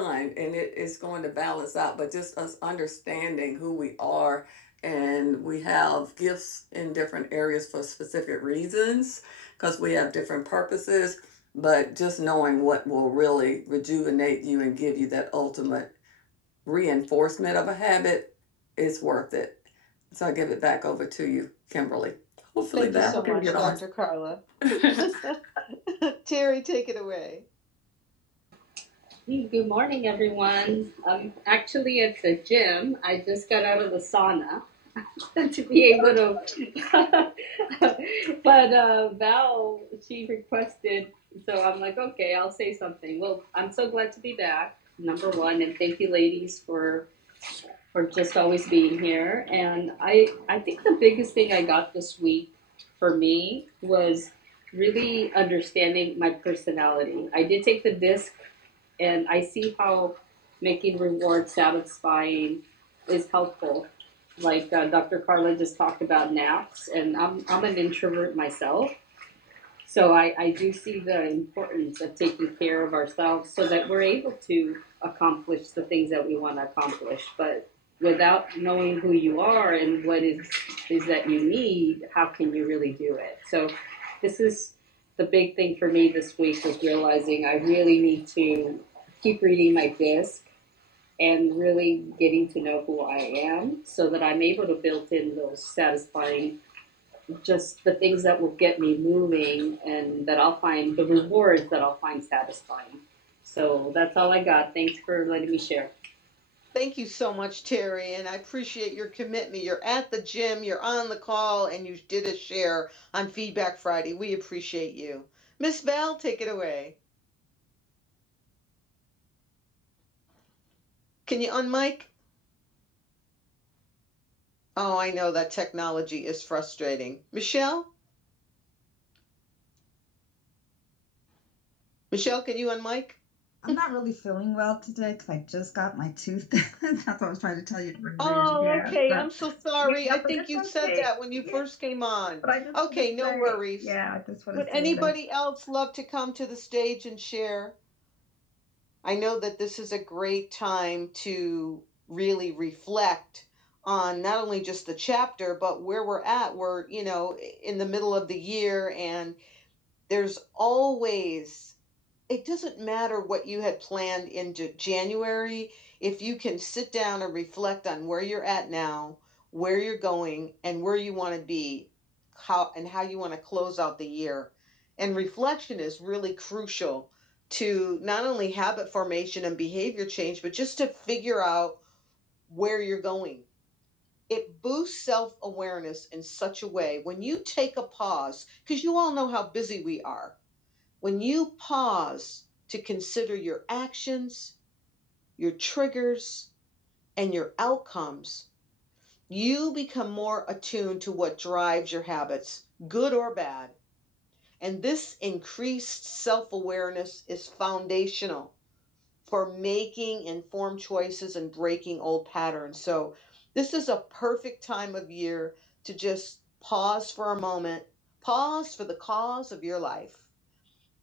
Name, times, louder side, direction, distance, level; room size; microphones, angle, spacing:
voice 1, 0.0-4.4 4.8-11.1 11.5-15.9 16.7-18.2 18.8-19.5 20.2-22.1 22.5-23.8 24.6-25.0 36.0-36.1, left 6 dB, 80° left, 0.8 m, -26 dB
voice 2, 22.8-24.4 24.7-25.3 26.0-27.4 36.6-36.7 106.7-115.2 115.6-116.9 121.3-121.9 124.8-127.8 132.1-133.0 133.7-133.8 138.2-142.4 142.7-143.8 144.5-147.7 149.0-151.8 152.1-153.2 153.8-159.6 160.1-161.7 162.3-169.1 169.5-171.8 172.4-174.4 175.0-177.0 177.5-181.7 182.5-183.4 184.3-190.3 191.0-192.4 192.7-194.5 195.4-196.4 197.2-198.4 199.3-203.7 204.6-208.5 209.3-213.1 213.6-215.5 215.8-216.3 216.6-217.8 218.2-220.1, left 1 dB, 5° left, 0.8 m, -29 dB
voice 3, 29.3-34.6 35.2-36.3 36.7-41.1 41.5-44.7 45.0-47.0 47.4-52.4 53.0-54.3 54.7-58.5 59.0-60.1 60.6-62.6 63.1-63.8 64.4-68.9 69.9-77.6 78.0-84.7 85.2-88.8 89.2-90.3 91.2-96.5 97.3-102.8 103.5-105.9, right 4 dB, 30° right, 0.8 m, -24 dB
voice 4, 133.6-139.3 139.8-141.0 141.4-141.6 142.4-143.5 143.8-145.1, left 7 dB, 50° left, 0.5 m, -30 dB
2.9 x 2.3 x 2.9 m
cardioid pair, 90°, 32 cm